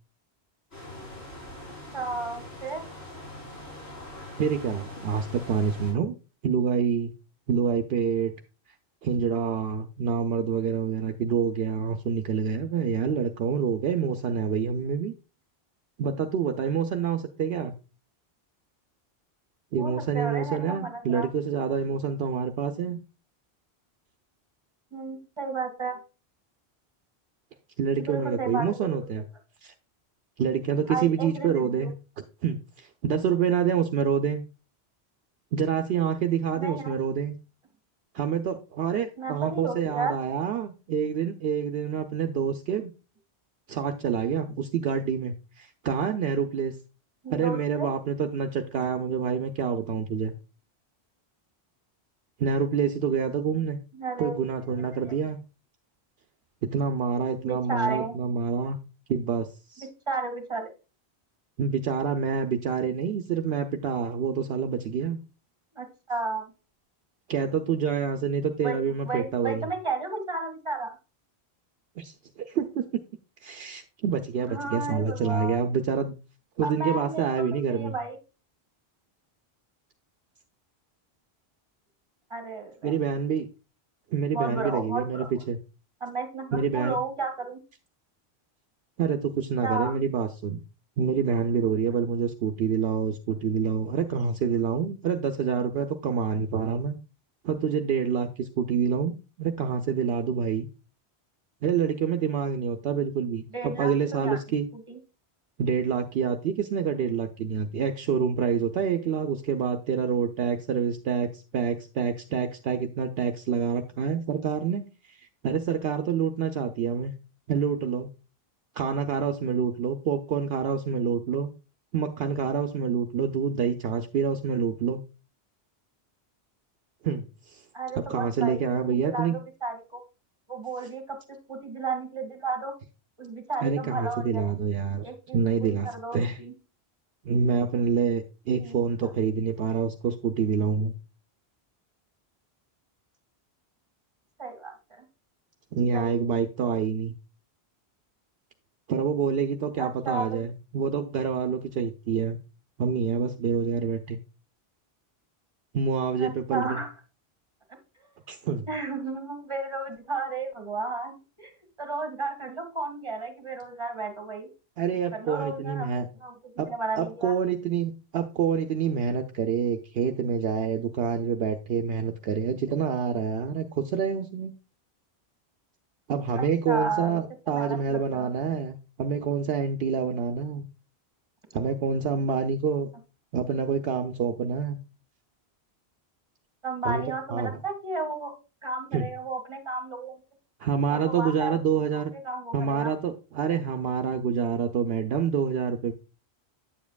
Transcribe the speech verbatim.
Ah, ok. फिर क्या, आज तक कहानी सुन लो, लुगाई, लुगाई पेट, हिंजड़ा, नामर्द वगैरह वगैरह की, रो गया, आंसू निकल गया। मैं यार लड़का हूँ, रो गया, इमोशन है भाई हम में भी। बता, तू बता, इमोशन ना हो सकते क्या? हो इमोशन सकते हैं भाई, मैं इमोशन है। क्यों मना करा। लड़कियों से ज्यादा इमोशन तो हमारे पास है। हम्म, सही बात है। लड़कियों में बिल्कुल क्या सही कोई बात इमोशन होते हैं? लड़कियां तो किसी भी आई चीज पे agree row with they. You. दस रुपए ना दें उसमें रो दे, जरा सी आंखें दिखा दे नहीं उसमें यार, रो दे। हमें तो, अरे मैं तो नहीं आंखों से रोती याद यार। आया, एक दिन एक दिन मैं अपने दोस्त के साथ चला गया उसकी गाड़ी में। कहाँ? नेहरू प्लेस। अरे दोस्त मेरे के। बाप ने तो इतना चटकाया मुझे भाई, मैं क्या बताऊं तुझे। नेहरू प्लेस ही तो गया था घूमने, अरे कोई गुनाह थोड़ी ना कर दिया। इतना मारा, इतना मारा, बेचारे, इतना मारा कि बस। बेचारे बेचारे। बेचारा मैं, बेचारे नहीं, सिर्फ मैं पिटा, वो तो साला बच गया। अच्छा। कहता तू जा यहाँ से, नहीं तो वही, तेरा भी मैं वही पेटता वही भाई। तो मैं कह रही हूँ, बेचारा बेचारा। बच गया, बच गया, हाँ साला चला गया अब भगवान। बेचारा। कुछ अब दिन के मैं, बाद से मेरे आया को भी नहीं घर कुछ नहीं है में। भाई। अरे मेरी अरे, बहन भी मेरी बहुत बहन भी बुरा हुआ, लगी हुई है बहुत मेरे बुरा हुआ। पीछे। अब मैं इसमें मेरी हंसू बहन, रोऊं, क्या करूं। अरे तू कुछ ना क्या। करे, मेरी बात सुन। मेरी बहन भी रो रही है, बल मुझे स्कूटी दिलाओ, स्कूटी दिलाओ। अरे कहाँ से दिलाऊं? अरे दस हजार रुपए तो कमा नहीं पा रहा मैं, और तुझे डेढ़ लाख की स्कूटी दिलाऊं? अरे कहाँ से दिला दूं भाई? अरे लड़कियों में दिमाग नहीं होता बिल्कुल भी। डेढ़ अब लाख अगले की तो नहीं साल आती उसकी स्कूटी। डेढ़ लाख की आती है, किसने का डेढ़ लाख की नहीं आती? एक्स शोरूम प्राइस होता है एक लाख, उसके बाद तेरा road tax, service tax, PACS, tax tax tax, इतना टैक्स लगा रखा है सरकार ने। अरे सरकार तो लूटना चाहती है हमें, लूट लो। खाना खा रहा उसमें लूट लो, पॉपकॉर्न खा रहा उसमें लूट लो, मक्खन खा रहा उसमें लूट लो, दूध दही छाछ पी रहा उसमें लूट लो। हम्म, अरे अब तो कहाँ बस से भाई, लेके आया भैया दिला इतनी? दो बेचारी को। वो बोल रही है कब से स्कूटी दिलाने के लिए, दिला दो। उस बेचारी अरे का कहाँ भला से हो दिला जाए। दो यार, एक चीज नहीं पूरी दिला कर दो सकते। उसकी। मैं अपने लिए एक हम्म, फोन तो तो खरीद नहीं पा रहा, उसको स्कूटी दिलाऊंगा? सही बात है। यहाँ एक सही। बाइक तो आई नहीं, पर वो बोलेगी तो क्या पता अच्छा आ तो। जाए। वो तो घर वालों की चाहती है, हम ही है बस बेरोजगार बैठे, मुआवजे पे पल अच्छा। रहे। बेरोजगार है भगवान। तो रोजगार कर लो, कौन कह रहा है कि बेरोजगार बैठो भाई। अरे अब कर लो कौन इतनी रोजगार, हम मेहनत हम तो किसी ने अब मना नहीं अब किया। कौन इतनी अब कौन इतनी मेहनत करे, खेत में जाए, दुकान पे बैठे मेहनत करे, जितना आ रहा है, अरे खुश रहे उसमें। अब हमें अच्छा, कौन सा तो फिर तो मेहनत ताजमहल मत करो। बनाना है, हमें कौन सा एंटीला बनाना है, हमें कौन सा अंबानी को अपना कोई काम सौंपना है? तो हमें अंबानी, तो और तुम्हें हाँ, लगता है कि वो काम करेगा, वो अपने काम लोगों के। अब हमारा तो भगवान गुजारा चाहे दो हजार दूसरों के काम वो करेगा। हमारा तो अरे हमारा गुजारा तो मैडम दो हजार रुपये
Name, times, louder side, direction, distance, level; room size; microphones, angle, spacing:
sound 1, 0.7-5.9, left 1 dB, 80° left, 4.5 m, -42 dB
voice 1, 1.9-2.8 19.8-21.3 24.9-26.0 28.0-29.2 30.9-31.9 36.6-37.1 39.2-40.1 47.2-47.9 53.9-54.5 54.9-55.1 57.4-58.1 59.8-60.7 65.7-66.5 68.6-71.0 74.5-75.6 76.6-77.3 77.7-78.2 82.3-82.9 84.3-85.3 86.0-87.6 89.6-89.9 103.5-104.4 104.9-105.0 127.7-130.0 130.5-132.7 133.2-134.5 135.0-136.5 138.6-139.1 144.4-145.0 145.8-146.3 149.8-150.4 156.2-156.9 158.0-158.1 158.7-161.5 161.8-164.5 165.1-166.4 166.7-167.3 176.3-177.2 177.5-178.3 186.6-188.3 188.6-190.2 190.9-191.6 192.1-192.9, right 3 dB, 30° right, 1.6 m, -33 dB
voice 2, 4.4-6.1 6.4-7.1 7.5-8.3 9.0-15.1 16.0-17.7 19.7-23.0 27.8-29.2 29.6-29.7 30.4-31.9 32.4-34.4 35.5-37.3 38.1-42.9 43.7-46.7 47.3-50.3 52.4-53.8 54.2-55.4 56.7-58.8 59.1-59.9 61.6-65.2 67.3-69.6 72.0-72.8 73.4-76.2 76.6-77.9 82.8-83.5 84.1-85.6 86.5-87.0 89.0-90.6 91.0-97.0 97.4-100.7 101.6-104.7 105.6-117.1 117.5-118.1 118.8-121.5 121.9-125.0 127.0-127.6 128.1-129.3 133.6-136.4 137.2-140.9 145.7-147.1 148.9-152.4 152.8-154.2 155.7-156.8 158.3-158.6 164.8-166.1 166.6-166.7 167.0-174.5 176.1-180.7 181.5-182.9 183.3-184.8 186.8-187.0 187.3-187.6 188.9-189.1 190.6-192.1 192.5-195.9, right 7 dB, 70° right, 0.8 m, -27 dB
8.8 x 7.1 x 2.3 m
omnidirectional pair, 1.1 m